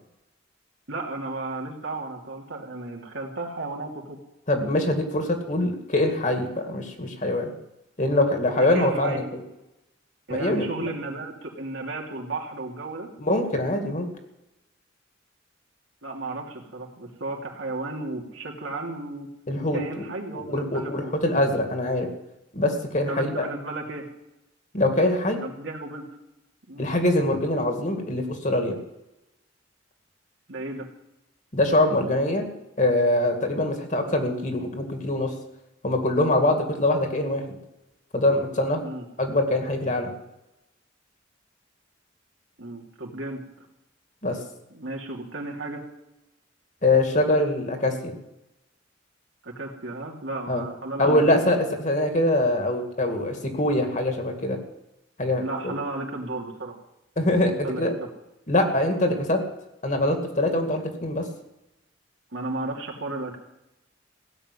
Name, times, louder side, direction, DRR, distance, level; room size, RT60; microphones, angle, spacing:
voice 1, 0.9-4.2 8.6-9.2 10.3-13.1 16.0-19.3 19.7-21.1 23.1-24.1 25.4-26.1 26.7-26.8 30.5-30.9 38.8-39.1 42.6-43.6 44.7-45.8 49.4-51.5 55.4-56.7 57.5-57.8 62.3-63.4, right 2 dB, 75° right, 0 dB, 3.0 m, -34 dB
voice 2, 4.5-7.5 8.0-9.4 10.3-10.9 13.2-14.1 19.5-19.8 20.3-22.1 22.5-23.5 24.7-25.4 26.8-28.8 31.5-32.5 32.8-35.3 35.8-37.4 38.1-38.8 39.2-40.1 44.2-44.4 46.8-48.2 50.5-50.7 51.0-54.6 55.2-55.7 57.2-57.9 58.5-59.4 59.8-61.3, left 1 dB, 40° left, 5 dB, 2.3 m, -23 dB
16.5 x 7.4 x 9.8 m, 0.91 s
head